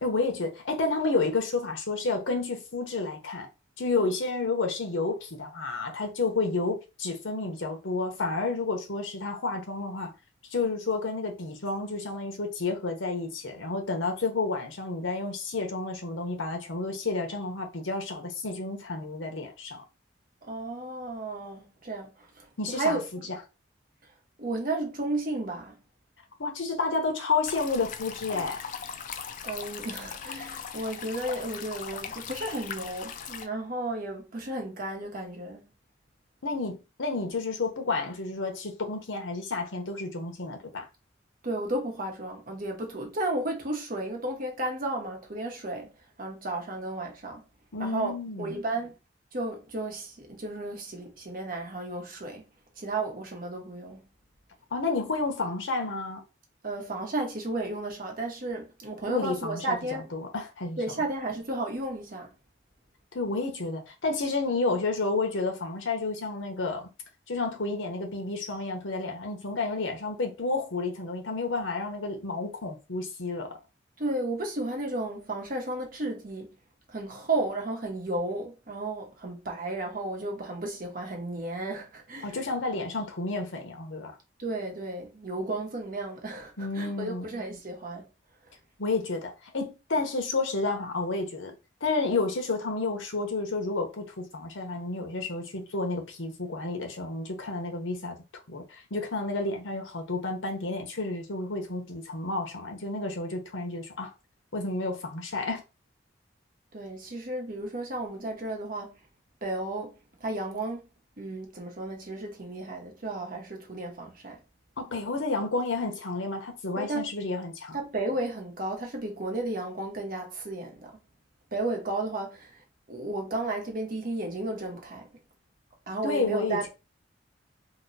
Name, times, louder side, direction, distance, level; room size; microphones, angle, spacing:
voice 1, 0.0-3.5 3.8-10.1 10.5-19.8 22.6-23.0 26.4-28.6 36.4-40.9 47.7-48.6 54.7-56.2 59.1-60.8 63.1-66.9 67.3-73.6 82.2-84.1 86.6-87.3 88.8-91.5 91.8-104.1 104.5-105.6 114.8-117.8 126.0-126.7, left 3 dB, 75° left, 0.9 m, -30 dB
voice 2, 20.4-23.1 24.4-25.8 29.4-35.7 41.4-45.9 46.2-47.4 47.8-48.9 49.3-52.5 52.8-54.1 56.6-60.1 60.8-62.3 74.0-76.6 76.9-82.4 84.4-88.0 106.7-109.0 109.4-110.9 111.2-114.4 116.8-117.1 117.7-121.0 121.5-125.1 125.9-126.7, right 2 dB, 45° right, 0.9 m, -33 dB
sound 1, 27.4-33.5, left 7 dB, 40° left, 0.4 m, -39 dB
3.0 x 2.2 x 3.9 m
head